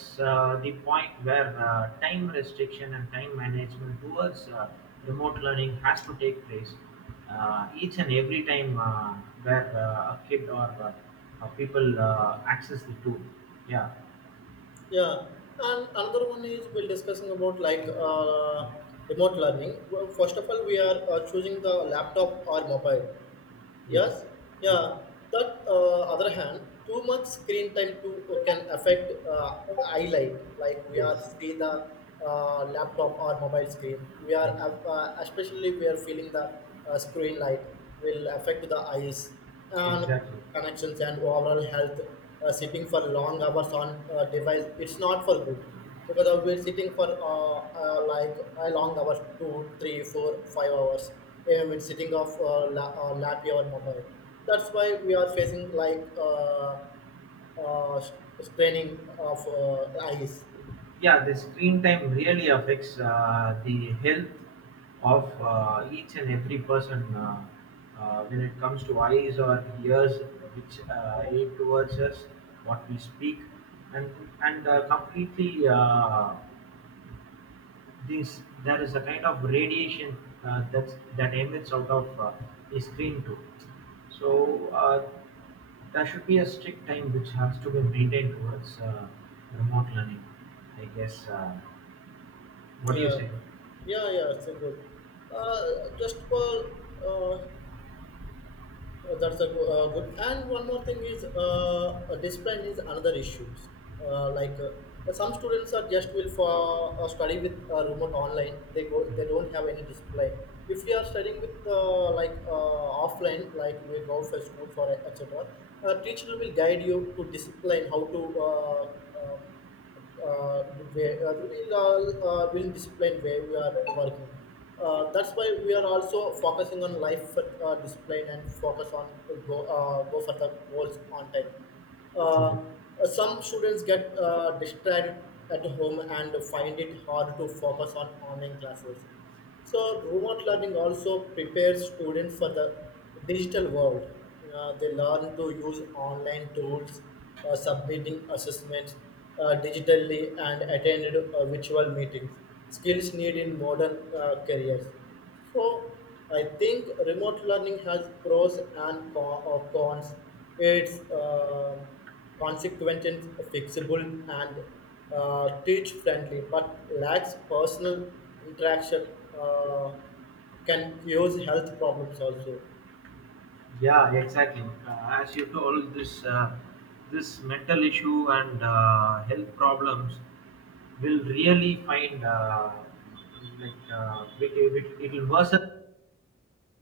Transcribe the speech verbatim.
uh, the point where uh, time restriction and time management towards uh, remote learning has to take place uh, each and every time uh, where uh, a kid or uh, uh, people uh, access the tool. Yeah. Yeah, and another one is we're discussing about like uh, remote learning. Well, first of all, we are uh, choosing the laptop or mobile. Yes, Yes. Yeah. yeah. That uh, other hand, too much screen time too uh, can affect uh, eyelight. Like we are Yes. see the uh, laptop or mobile screen. We are Yes. uh, especially we are feeling the uh, screen light will affect the eyes and Exactly. connections and overall health. Uh, sitting for long hours on uh, device, it's not for good because of we're sitting for uh, uh, like a long hours, two, three, four, five hours and when sitting off uh, la- uh, lap or mobile. That's why we are facing like uh, uh, s- straining of uh, eyes. Yeah, the screen time really affects uh, the health of uh, each and every person uh, uh, when it comes to eyes or ears, which uh, aim towards us, what we speak, and and uh, completely uh, this there is a kind of radiation uh, that's that emits out of uh, the screen too. So uh, there should be a strict time which has to be maintained towards uh, remote learning. I guess. Uh, what do you Yeah, say? yeah, yeah. It's a good. Uh, just for uh, Uh, that's a go- uh, good. And one more thing is uh, uh, discipline is another issues. Uh, like uh, some students are just will for uh, study with uh, remote online. They go. They don't have any discipline. If we are studying with uh, like uh, offline, like we go for school for et cetera. Uh, teacher will guide you to discipline how to uh, uh, uh, way, uh, will uh, uh, will discipline way we are working. Uh, that's why we are also focusing on life uh, discipline and focus on to go uh, go for the goals on time. Uh, True. some students get uh, distracted at home and find it hard to focus on online classes. So remote learning also prepares students for the digital world. Uh, they learn to use online tools, uh, submitting assessments uh, digitally, and attended uh, virtual meetings. Skills needed in modern uh, careers. So I think remote learning has pros and co- uh, cons. It's uh, consequent and flexible and uh, teach friendly, but lacks personal interaction. Uh, can cause health problems also. Yeah, exactly. Uh, as you told, this uh, this mental issue and uh, health problems will really find uh, like uh, it, it, it will worsen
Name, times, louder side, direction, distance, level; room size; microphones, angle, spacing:
voice 1, 0.2-2.4 2.8-4.7 5.1-6.6 7.3-9.1 9.5-10.2 10.5-10.9 11.6-12.6 13.1-13.2 13.7-13.9 23.9-24.0 31.0-31.1 39.9-40.2 61.0-64.3 65.0-67.4 68.0-70.1 70.9-72.1 72.7-72.8 73.2-73.3 73.9-74.1 74.4-76.4 78.1-78.2 78.6-80.1 80.4-80.8 81.2-82.3 82.7-83.4 84.2-85.0 85.9-86.5 86.9-89.1 89.6-90.2 91.0-91.6 92.8-93.1 132.4-132.5 173.8-174.5 174.9-176.5 177.1-180.1 181.0-182.8 183.6-184.2 184.5-185.6, right 6 dB, 85° right, 0.4 m, -26 dB
voice 2, 14.9-18.8 19.1-23.1 23.9-24.2 24.6-25.0 25.3-31.9 32.2-37.7 38.0-39.3 39.7-40.2 40.5-42.1 42.4-45.6 46.1-51.1 51.5-54.0 54.5-56.9 57.6-60.4 60.7-60.8 71.1-71.3 71.9-72.1 83.0-83.1 92.9-93.2 93.8-94.8 95.3-96.7 97.0-97.5 99.0-103.5 104.0-104.8 105.1-109.9 110.1-110.4 110.7-115.5 115.8-119.4 120.2-124.3 124.8-131.5 132.1-132.7 133.0-135.2 135.5-138.9 139.7-142.8 143.2-144.1 144.4-147.0 147.4-148.9 149.4-152.3 152.8-154.9 155.5-155.9 156.3-160.2 160.6-161.9 162.4-164.6 165.1-168.2 168.4-170.0 170.7-172.6, left 3 dB, 30° left, 0.4 m, -28 dB
sound 1, 95.5-112.9, equal, 45° right, 1.1 m, -45 dB
14.0 x 5.5 x 2.9 m
head